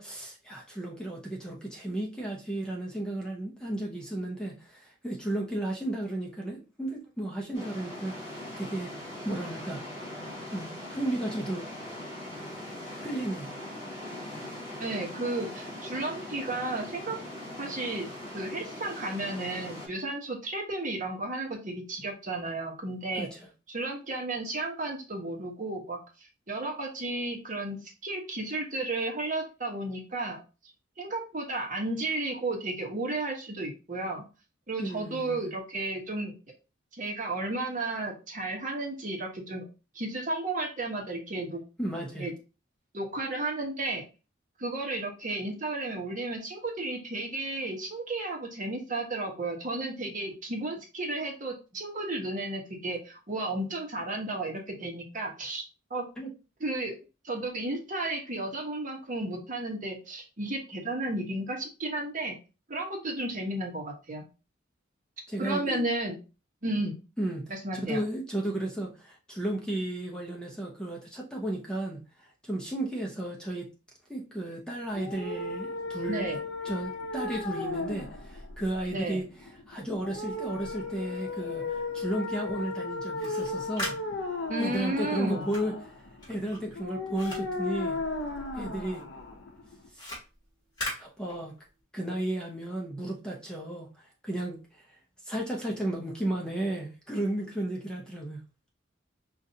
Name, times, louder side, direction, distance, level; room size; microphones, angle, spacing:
voice 1, 0.0-11.7 13.0-13.5 23.1-23.5 34.8-35.5 41.8-42.3 56.2-56.3 65.3-65.8 67.2-73.7 74.1-76.3 76.6-84.0 84.6-85.9 86.3-88.0 88.5-89.0 89.9-90.1 91.0-91.5 91.9-98.4, right 1 dB, 5° left, 0.6 m, -34 dB
sound 1, 7.5-19.9, left 1 dB, 40° left, 2.2 m, -41 dB
voice 2, 14.8-17.2 17.6-18.1 18.3-23.3 23.7-26.0 26.5-30.4 31.0-34.2 34.7-36.3 36.9-39.7 39.9-41.6 42.2-42.3 42.9-44.0 44.6-55.6 55.9-56.0 56.6-57.0 57.2-62.4 62.7-64.2 65.4-66.2 66.6-67.0 67.5-68.0 76.1-76.4 78.9-79.2 84.5-85.4, right 2 dB, 40° right, 1.0 m, -33 dB
sound 2, 74.9-89.9, left 3 dB, 65° left, 0.6 m, -36 dB
sound 3, 83.0-88.6 88.9-91.8, left 1 dB, 20° left, 1.9 m, -41 dB
5.3 x 2.5 x 2.7 m
head